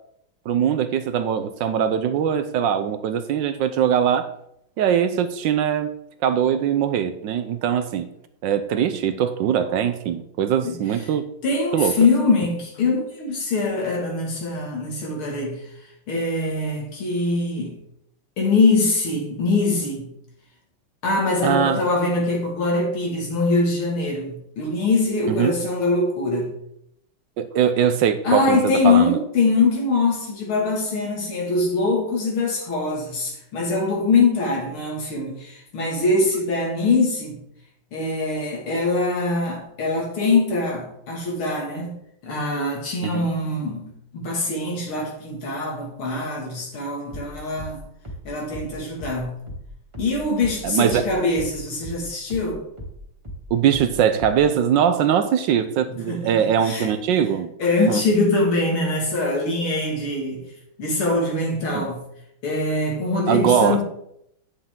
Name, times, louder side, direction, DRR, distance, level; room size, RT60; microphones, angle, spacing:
voice 1, 0.5-4.3 4.8-6.0 6.2-8.1 8.4-11.3 11.7-11.9 21.4-21.8 25.3-25.5 27.4-29.2 43.0-43.3 50.6-51.1 53.5-57.5 57.9-58.0 61.7-61.9 63.3-63.8, right 8 dB, 75° right, 10 dB, 1.2 m, -21 dB
voice 2, 11.4-15.6 16.1-17.8 18.4-20.1 21.0-26.5 28.2-37.4 37.9-41.9 42.2-47.8 48.2-49.4 50.0-52.6 55.9-56.9 57.6-60.5 60.8-62.0 62.4-63.8, left 3 dB, 85° left, -1 dB, 3.0 m, -23 dB
sound 1, 47.1-52.0 52.3-54.5, equal, 15° right, 1.8 m, -37 dB
9.7 x 6.9 x 3.7 m, 0.74 s
omnidirectional pair, 2.3 m